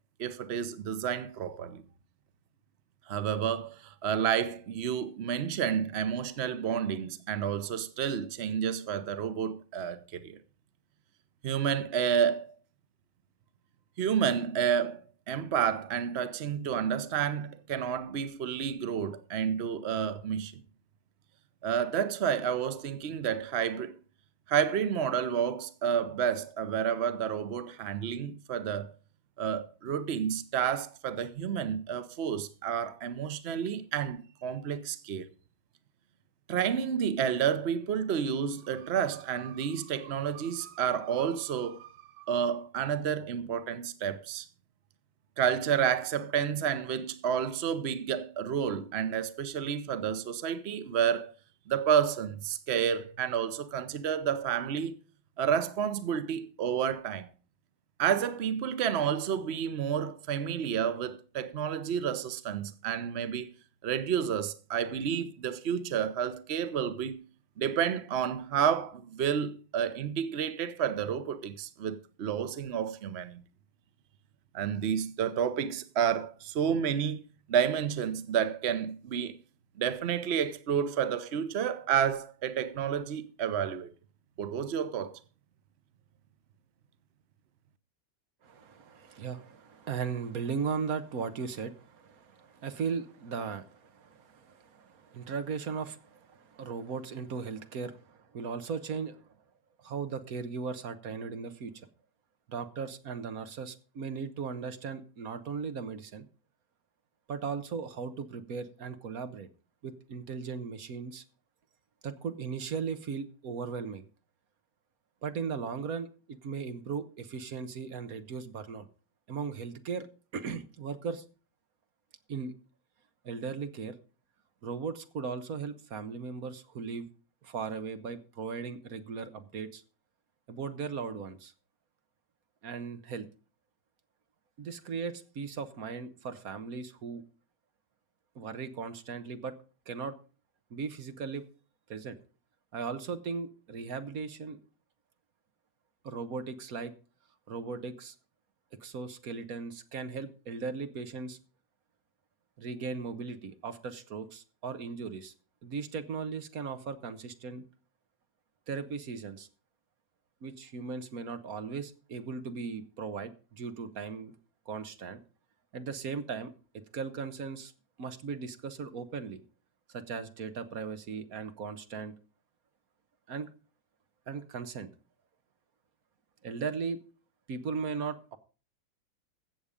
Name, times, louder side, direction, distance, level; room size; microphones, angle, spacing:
voice 1, 0.2-1.8 3.1-10.4 11.4-12.5 14.0-15.0 15.3-20.6 21.6-23.9 24.5-28.9 29.4-35.3 36.5-44.5 45.4-51.3 51.7-55.0 55.4-57.3 58.0-63.5 63.8-67.2 67.6-73.4 74.5-77.2 77.5-79.4 79.8-83.9 84.4-85.2, right 8 dB, 85° right, 0.5 m, -30 dB
voice 2, 88.4-99.2 99.8-101.7 102.5-106.3 107.3-109.5 109.8-111.2 112.0-114.0 115.2-118.9 119.3-120.1 120.3-121.2 122.3-122.5 123.2-123.9 124.6-127.1 127.4-129.8 130.5-131.5 132.6-133.3 134.6-137.2 138.3-139.5 139.9-140.1 140.7-141.4 141.9-142.2 142.7-144.6 146.0-146.9 147.5-148.1 148.8-151.4 152.6-155.3 155.6-157.6 158.7-159.5 160.4-164.3 164.7-165.2 165.7-166.5 166.9-167.7 168.0-169.4 169.9-172.1 173.3-173.5 174.3-174.9 176.4-177.0 177.5-178.4, right 5 dB, 50° right, 1.3 m, -37 dB
15.5 x 7.2 x 5.0 m
omnidirectional pair, 2.3 m